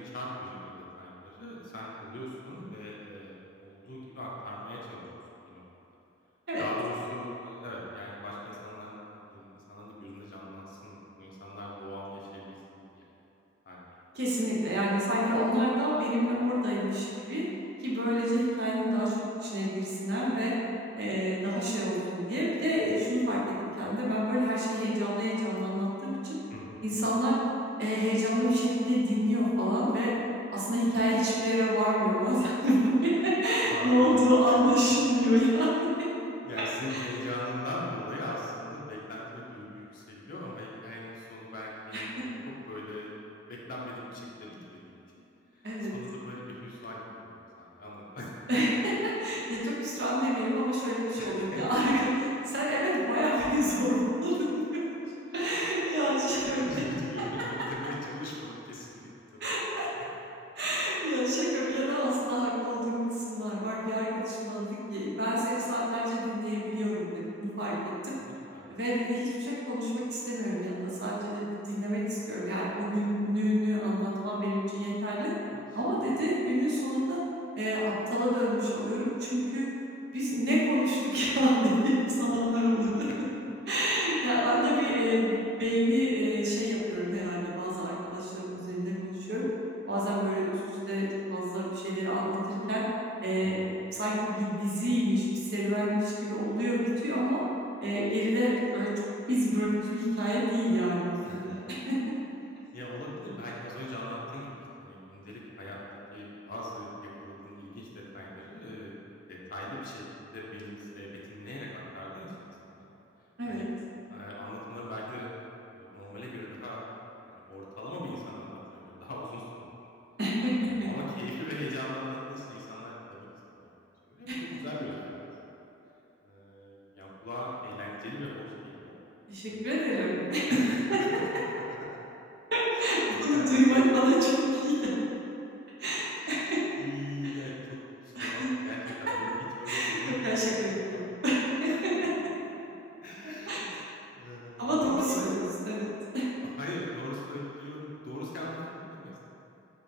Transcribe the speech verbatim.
Çarpmayacak detayları sen alıyorsun ve, eee, olduğu gibi aktarmaya çalışıyorsun bir noktada. Daha Evet. doğrusu, evet, yani, başka insanların, ııı, insanların da gözünde canlansın, o insanlar da o an yaşayabilsin diye sanki. Kesinlikle, yani, sanki onlar da benimle oradaymış gibi ki böylece hikâyenin daha çok içine girsinler ve, eee, daha şey olsun diye. Bir de şunu fark ettim kendimde, ben böyle her şeyi heyecanlı heyecanlı anlattığım için Hı hı. insanlar, eee, heyecanlı bir şekilde dinliyor falan ve aslında hikâye hiçbir yere varmıyor bazen böyle. Ne Anladım. olduğu anlaşılmıyor yani. Yani, senin heyecanından dolayı aslında beklenti ve duygu yükseliyor ama hikâyenin sonu belki çok, böyle, beklenmedik bir şekilde bitmediği için Evet. sonunda, böyle, bir hüsran gibi oluyor sanki. Anladım. Ya, çok hüsran demeyelim ama şöyle bir şey oluyor: "Ya, sen evet bayağı beni zorbaladın." Ya, şöyle Üzücü bir yere getirmeye çalışmadım kesinlikle tabii ki. Ya, şaka bir yana aslında haklı olduğum kısımlar var. Bir arkadaşım bana dedi ki, "Ben seni saatlerce dinleyebiliyorum." dedi. Bunu fark ettim Ne güzel. ve dedi, "Hiçbir şey konuşmak istemiyorum yanında. Sadece" dedi, "dinlemek istiyorum. Yani, o gününü anlatman benim için yeterli." Ama dedi, "Günün sonunda, eee, aptala dönmüş oluyorum çünkü biz ne konuştuk ya?" dediğim zamanlar oluyor. Ya, arada bir, eee, beyni, eee, şey yapıyorum herhâlde bazı arkadaşlarımın üzerinde konuşuyorum. Bazen, böyle, üst üste çok fazla bir şeyleri anlatırken, Hı eee, hı. sanki bir diziymiş, bir serüvenmiş gibi oluyor, bitiyor ama, eee, geride öyle çok iz bırakmış bir hikâye değil yani aslında. Ya, olabilir. Belki az önce anlattığın gibi, hani, gündelik hayattaki bazı yakaladığın ilginç detayları, eee, detaylı bir şekilde benimse betimleyerek aktardığın için aslında, hani, Evet. eee, anlatımları belki de, eee, normale göre daha, hani, ortalama bir insan anlattığına göre daha uzun soluklu, eee, ama keyifli ve heyecanlı anlattığın için insanlar dinlemek istiyor anladığım kadarıyla. Bu da güzel bir özellik aslında. Eee, ya, kulağa eğlenceli ve hoş geliyor. Teşekkür ederim. Bunu duymak bana çok iyi geldi. İii, ya, çok kusura bakma gerçekten benim hiç öyle Yok şeylerim ya, yok. şaka yapıyorum. Eee, Ama doğru ama söylüyorsun, evet. hayır, doğru söylüyorum, doğrusu yanlış değil ki mesela.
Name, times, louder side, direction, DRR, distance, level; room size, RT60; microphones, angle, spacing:
voice 1, 0.0-5.1 5.5-5.6 6.6-9.0 9.3-13.0 13.7-13.8 14.6-14.8 26.5-26.8 33.2-33.3 33.7-34.6 36.4-43.1 43.5-45.0 45.5-45.6 45.9-48.6 51.0-51.8 55.3-55.6 55.9-56.0 56.4-59.6 60.0-60.1 68.2-68.7 75.5-76.2 82.6-83.2 93.4-93.7 101.2-101.6 102.7-105.8 106.1-109.0 109.3-112.8 113.5-113.6 114.1-115.3 115.7-116.8 117.2-119.7 120.4-123.3 123.5-123.7 124.1-125.3 126.2-128.9 129.5-129.6 130.1-131.3 131.6-132.0 132.7-133.9 136.1-141.0 141.4-142.2 142.6-142.7 143.0-143.7 144.1-145.3 146.4-149.3, left 1 dB, 50° left, -4 dB, 0.6 m, -41 dB
voice 2, 14.1-17.4 17.8-19.1 19.4-20.5 20.9-26.4 26.8-27.4 27.8-30.1 30.5-36.1 36.6-37.0 41.9-42.3 45.6-45.9 48.5-54.8 55.3-56.8 57.4-57.5 59.4-59.9 60.6-67.8 68.0-68.1 68.7-75.3 75.7-77.2 77.6-79.7 80.1-83.1 83.7-89.5 89.9-90.6 90.9-91.0 91.3-92.8 93.2-95.3 95.5-97.4 97.8-101.6 101.9-102.0 113.4-113.7 120.2-120.9 124.3-124.4 129.3-130.5 130.9-131.0 132.5-134.9 135.8-136.6 138.1-138.5 139.7-142.1 143.5-143.8 144.6-146.3, equal, 60° right, -5 dB, 0.7 m, -28 dB
4.9 x 2.2 x 3.2 m, 3.0 s
head